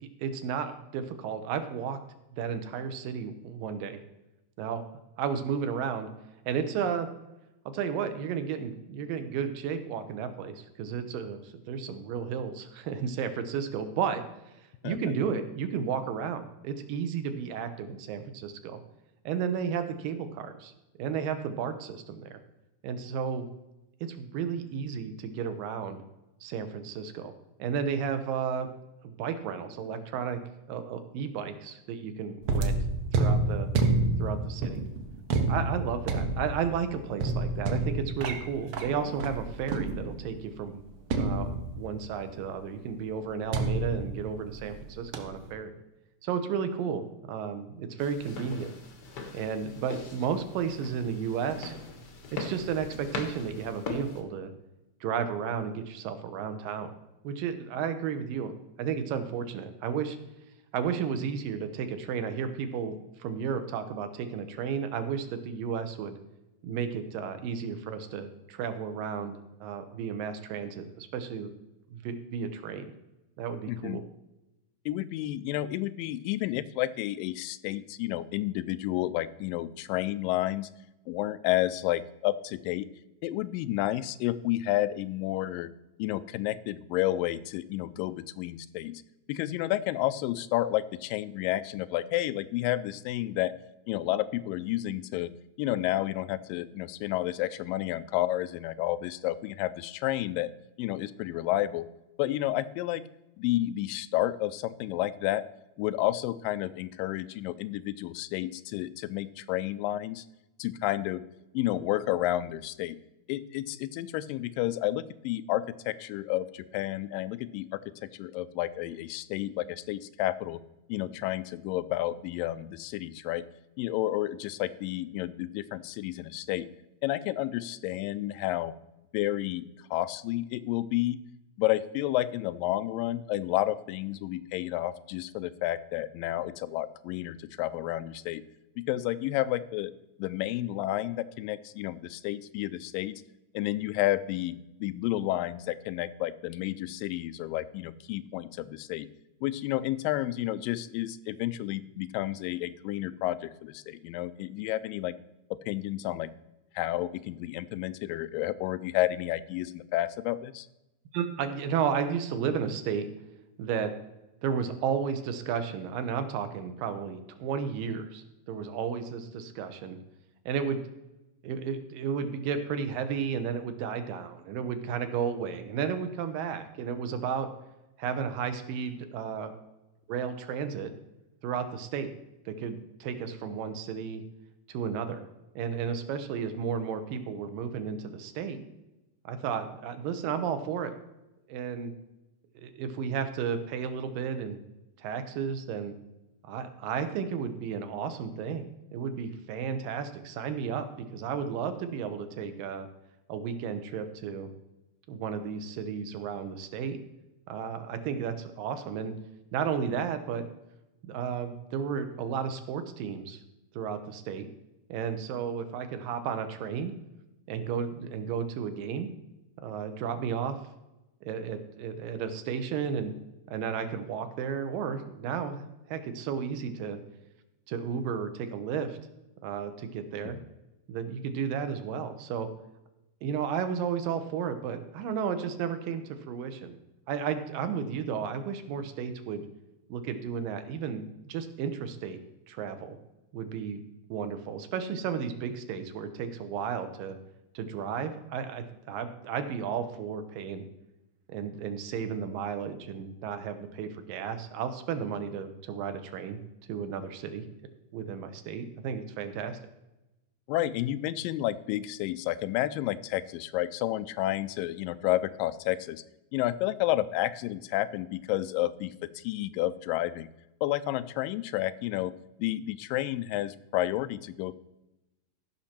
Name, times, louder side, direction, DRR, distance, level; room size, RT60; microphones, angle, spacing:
voice 1, 0.2-2.0 2.3-4.0 4.6-4.9 5.2-6.1 6.5-7.1 7.7-14.2 14.8-18.8 19.3-20.7 21.0-22.4 22.8-23.5 24.0-26.0 26.4-27.3 27.6-28.7 29.0-30.4 30.7-32.8 33.1-33.7 34.2-34.8 35.5-40.8 41.2-45.7 46.2-48.7 49.3-51.7 52.3-54.5 55.0-56.9 57.2-60.2 60.7-66.2 66.6-71.5 71.9-72.9 73.4-74.0 161.1-163.1 163.6-163.9 164.4-170.0 170.5-170.8 171.4-177.5 178.0-179.6 180.1-180.9 181.4-182.1 182.5-184.2 184.7-185.3 185.6-188.6 189.3-190.9 191.5-191.9 192.6-194.6 195.0-195.9 196.4-202.9 203.3-204.5 205.1-207.0 207.5-209.1 209.5-210.5 211.0-213.4 213.7-214.5 214.9-216.9 217.5-219.1 219.6-220.6 221.3-223.1 223.5-227.0 227.7-229.0 229.4-230.4 230.9-232.5 233.2-236.8 237.1-239.5 239.9-242.2 242.5-243.0 243.3-243.8 244.1-247.2 247.5-250.6 251.3-256.4 256.7-257.4 257.9-259.6, right 7 dB, 85° right, 9 dB, 2.7 m, -33 dB
sound 1, 32.4-40.4 41.1-42.1 43.5-44.8 45.1-45.5, right 3 dB, 70° right, 1.4 m, -29 dB
sound 2, 48.0-54.2, left 3 dB, 70° left, 0.9 m, -41 dB
voice 2, 73.7-74.0 74.9-80.7 81.1-82.9 83.2-85.7 86.0-89.0 89.3-93.5 93.9-95.3 95.6-100.5 100.8-101.9 102.2-103.0 103.4-105.4 105.8-110.3 110.6-111.2 111.5-113.0 113.3-117.8 118.1-120.6 120.9-123.4 123.8-126.7 127.0-128.7 129.1-129.7 129.9-131.2 131.6-138.4 138.8-139.9 140.2-143.2 143.5-144.6 144.8-149.1 149.4-155.2 155.7-156.3 156.8-160.7 230.2-230.5 260.5-266.0 266.3-270.3 270.6-272.1 272.4-274.5, left 15 dB, 90° left, 14 dB, 2.2 m, -30 dB
15.0 x 5.9 x 4.3 m, 0.95 s
omnidirectional pair, 3.9 m